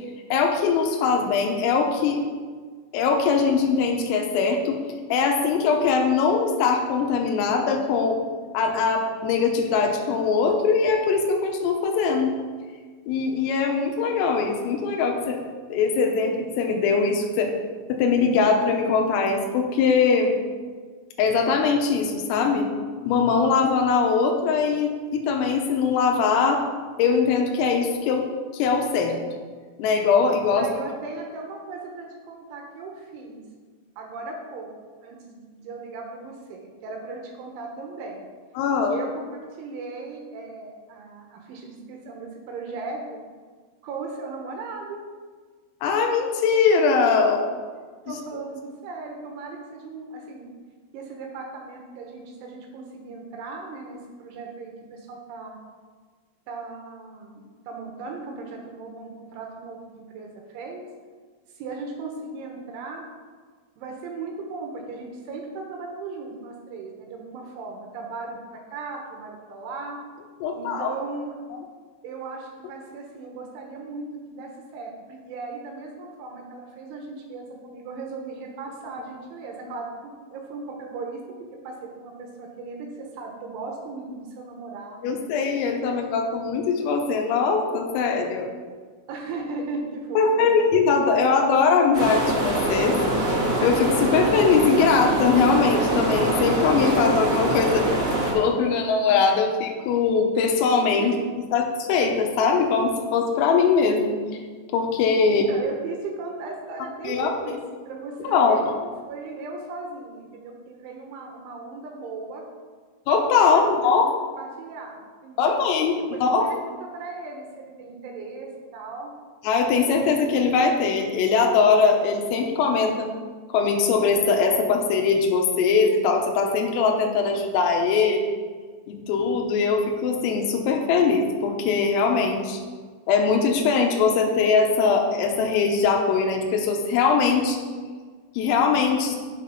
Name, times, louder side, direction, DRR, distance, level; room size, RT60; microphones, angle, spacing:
voice 1, 0.3-2.2 2.9-4.8 5.1-8.2 8.5-12.3 13.1-15.4 15.7-17.5 17.9-20.4 21.2-22.7 23.1-26.7 27.0-28.3 28.5-29.2 29.8-30.7 38.6-39.0 45.8-47.5 48.1-48.2 70.4-70.9 85.0-88.5 90.2-93.0 93.6-101.1 101.5-104.2 104.7-105.4 107.1-107.3 108.3-108.6 113.1-114.1 115.4-116.5 119.5-123.1 123.5-128.3 128.9-132.6 133.1-137.6 138.4-139.2, left 5 dB, 90° left, 2 dB, 3.7 m, -21 dB
voice 2, 30.6-33.4 34.0-38.3 38.9-39.3 39.6-43.2 43.8-45.0 48.1-50.5 50.9-55.6 56.5-60.9 61.5-63.1 63.8-70.0 70.5-71.3 72.0-81.2 81.5-85.2 85.8-86.0 89.1-90.6 101.0-101.1 105.3-107.6 107.9-112.4 113.5-115.6 116.0-119.1, right 3 dB, 75° right, 1 dB, 3.4 m, -37 dB
sound 1, 91.9-98.3, right 1 dB, 25° right, 1.2 m, -24 dB
8.5 x 7.8 x 5.4 m, 1.5 s
omnidirectional pair, 5.8 m